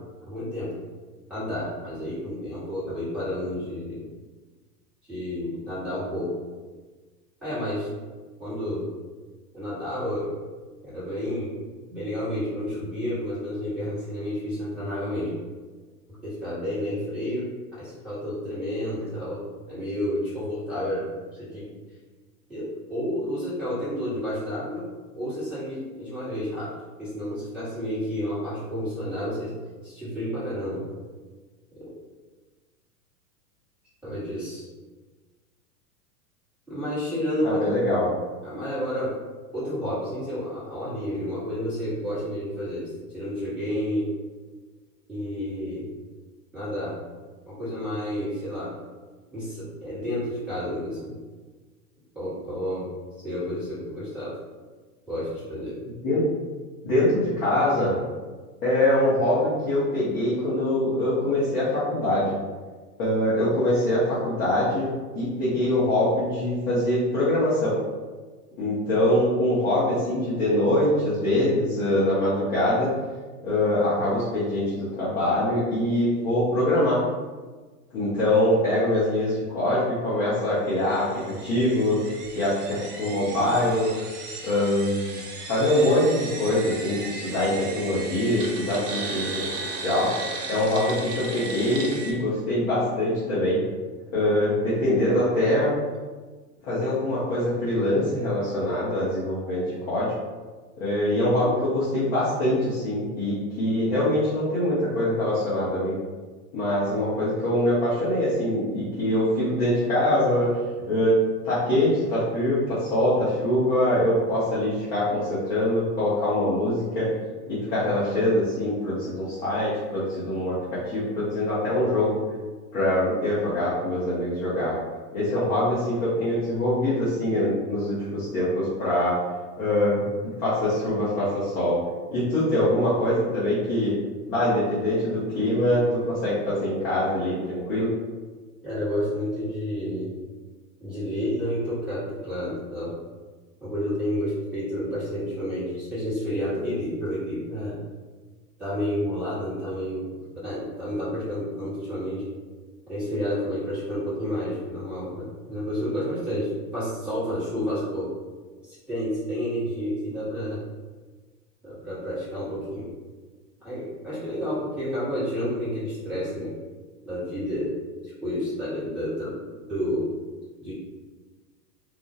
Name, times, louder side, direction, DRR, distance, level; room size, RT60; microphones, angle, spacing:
voice 1, 0.3-0.7 1.3-4.0 5.1-6.3 7.4-7.9 8.4-8.8 9.5-10.3 10.8-11.5 11.9-15.3 16.2-19.4 19.7-21.1 21.3-21.7 22.5-24.8 25.1-26.7 27.0-29.5 29.8-30.8 34.0-34.7 36.7-37.6 38.4-39.2 39.5-44.1 45.1-45.9 46.5-47.0 47.5-48.7 49.3-51.1 52.1-52.8 53.2-54.3 55.1-55.8 138.6-140.2 140.8-142.9 143.6-147.7 148.6-150.1 150.3-152.2 152.9-158.1 158.6-160.6 161.6-162.9 163.6-166.5 167.0-167.7 168.0-169.4 169.7-170.1 170.6-170.7, equal, ahead, -13 dB, 1.0 m, -30 dB
voice 2, 37.4-38.1 56.0-56.2 56.8-58.0 58.6-62.4 63.0-64.9 65.1-67.8 68.6-72.9 73.4-77.0 77.9-82.0 82.3-83.9 84.4-85.2 85.5-89.4 89.8-90.1 90.5-93.6 94.1-95.7 96.6-100.1 100.8-105.9 106.5-110.5 110.9-111.2 111.4-117.1 117.5-120.6 120.9-122.1 122.7-124.7 125.1-129.1 129.6-130.0 130.4-131.8 132.1-133.9 134.3-137.9, left 1 dB, 20° left, -10 dB, 0.4 m, -23 dB
sound 1, 80.9-92.1, right 3 dB, 70° right, 0.8 m, -36 dB
2.2 x 2.1 x 2.6 m, 1.3 s
hypercardioid pair, 130°, 48 cm